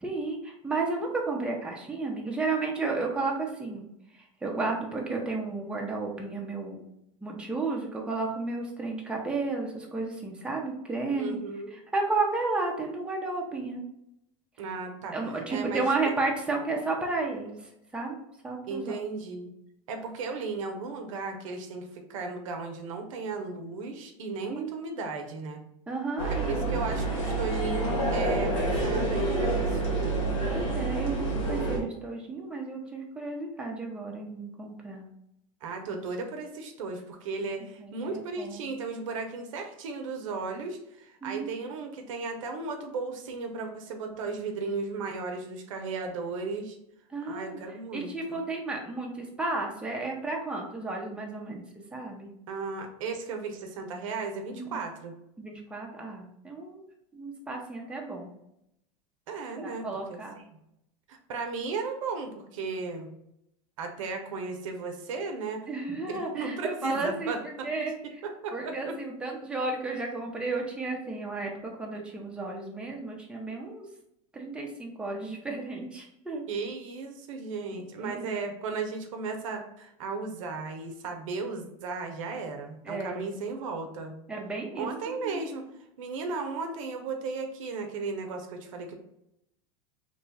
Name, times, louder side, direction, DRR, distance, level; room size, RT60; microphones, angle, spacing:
voice 1, 0.0-3.9 4.4-6.8 7.2-11.4 11.9-13.8 15.1-17.6 17.9-18.1 18.4-19.0 24.5-24.7 25.9-26.8 30.5-35.0 37.8-38.7 41.2-41.6 47.1-47.6 47.9-51.6 51.9-52.3 54.5-54.7 55.4-56.8 57.1-58.3 59.6-60.4 65.7-67.9 68.5-73.8 74.3-76.4 77.7-78.3 82.8-83.2 84.3-84.9 85.2-85.4, right 3 dB, 5° right, -1 dB, 0.7 m, -32 dB
voice 2, 11.2-11.8 14.6-15.2 15.5-15.9 18.7-19.5 19.9-25.6 26.2-30.1 35.6-46.8 47.3-48.4 52.5-55.1 59.3-60.2 61.1-63.1 63.8-65.7 66.1-69.0 76.5-84.1 84.8-85.7 86.0-88.9, right 4 dB, 80° right, 5 dB, 0.7 m, -35 dB
sound 1, 26.2-31.8, right 2 dB, 80° left, 1.3 m, -28 dB
3.0 x 2.2 x 4.1 m, 0.80 s
supercardioid pair, 110°, 17 cm